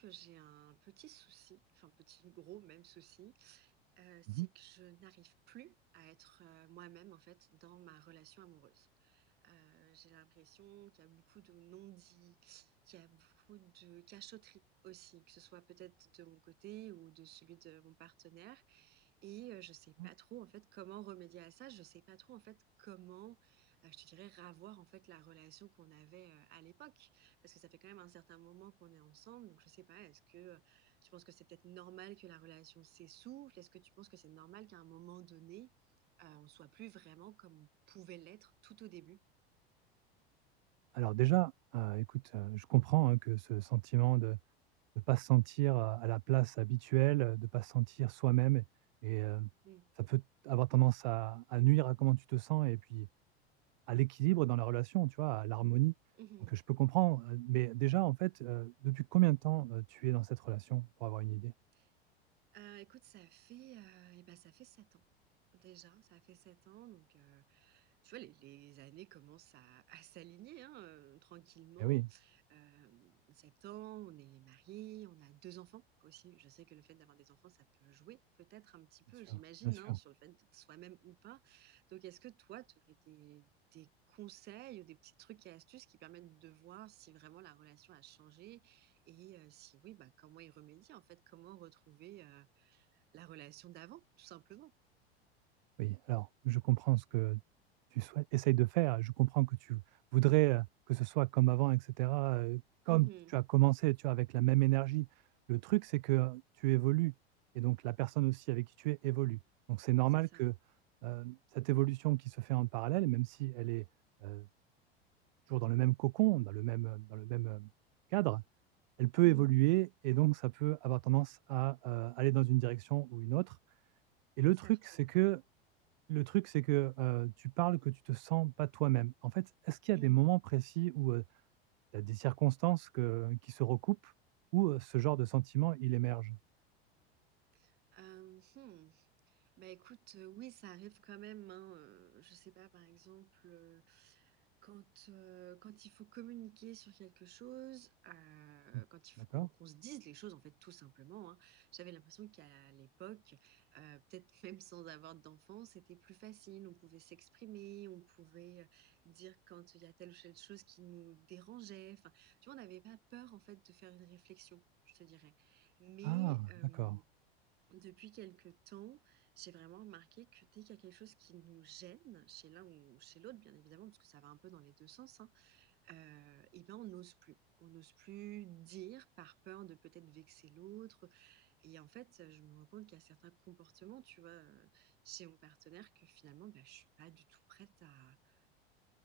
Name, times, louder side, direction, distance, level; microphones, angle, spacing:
voice 1, 0.0-35.7 36.2-39.2 49.6-49.9 56.2-56.6 61.7-61.9 62.5-65.0 65.5-94.7 102.9-103.3 110.2-110.5 119.2-119.5 124.6-125.0 129.9-130.2 137.5-144.4 144.6-167.1 167.7-188.4, right 16 dB, 30° right, 0.9 m, -54 dB
voice 2, 40.9-44.4 45.1-48.6 49.0-49.5 50.0-53.1 53.9-55.9 56.5-61.5 71.8-72.1 79.6-80.0 95.8-97.4 97.9-99.8 100.1-105.1 105.5-107.1 107.5-109.4 109.7-110.5 111.0-113.8 114.2-114.4 115.5-117.7 118.1-118.4 119.0-123.6 124.4-125.4 126.1-131.2 131.9-134.1 134.5-136.4 148.7-148.8 149.2-149.5 166.0-166.4 166.8-167.0, right 22 dB, 45° right, 0.5 m, -32 dB
figure-of-eight pair, 85°, 32 cm